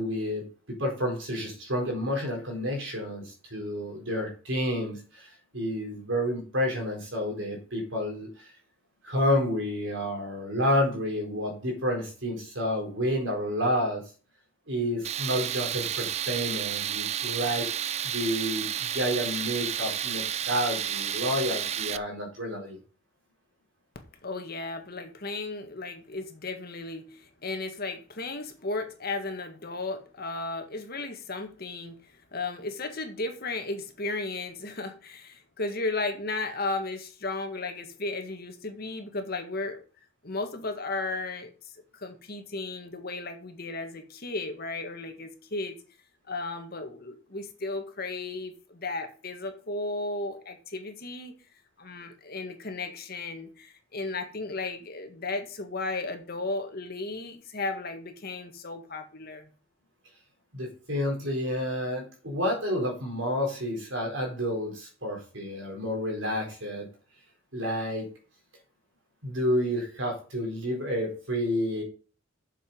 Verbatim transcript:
We people from such strong emotional connections to their teams is very impressive, and so the people hungry or laundry what different teams uh, win or lose is not just entertainment. It's like the giant mix of nostalgia, loyalty, and adrenaline. Oh yeah, but like playing like it's definitely and it's like playing sports as an adult uh is really something. Um it's such a different experience cuz you're like not um as strong or like as fit as you used to be because like we're most of us aren't competing the way like we did as a kid, right? Or like as kids. Um but we still crave that physical activity um and the connection, and I think like that's why adult leagues have like became so popular. Definitely. And what I love most is uh, adult sport feel more relaxed. Like, do you have to live a free?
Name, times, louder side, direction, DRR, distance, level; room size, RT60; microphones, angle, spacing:
voice 1, 0.0-8.5 9.0-14.0 14.7-17.7 18.1-22.8 60.5-66.9 67.5-68.1 69.2-71.8, equal, 70° right, 1 dB, 4.2 m, -30 dB
Tools, 15.0-22.0, right 10 dB, 35° right, 0.4 m, -31 dB
voice 2, 24.2-39.8 40.2-45.8 46.3-51.3 51.8-59.5, left 3 dB, 50° left, 5 dB, 1.8 m, -35 dB
7.5 x 7.2 x 5.3 m, 0.37 s
head